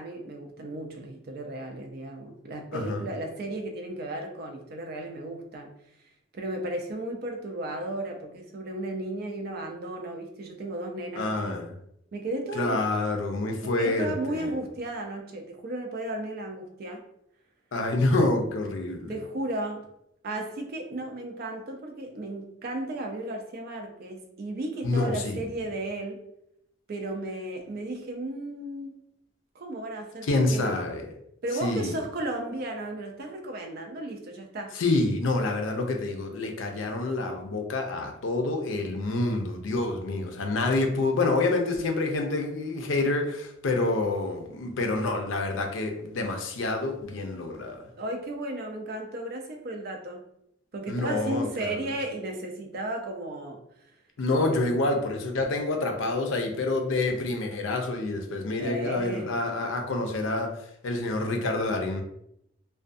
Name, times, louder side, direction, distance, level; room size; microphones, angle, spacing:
voice 1, 0.0-5.7 6.3-11.6 12.1-12.9 13.6-17.0 19.1-19.9 20.2-26.2 26.9-29.0 29.6-30.8 31.4-34.8 48.0-50.3 50.7-53.6 54.4-54.6 58.6-59.4, right 1 dB, 50° right, 0.4 m, -34 dB
voice 2, 2.7-3.0 11.2-11.7 12.6-14.5 17.7-19.2 24.8-25.4 30.2-31.1 31.6-32.0 34.8-47.8 50.9-51.8 54.2-60.6 60.8-62.0, left 2 dB, 80° left, 0.5 m, -27 dB
2.4 x 2.2 x 2.5 m
head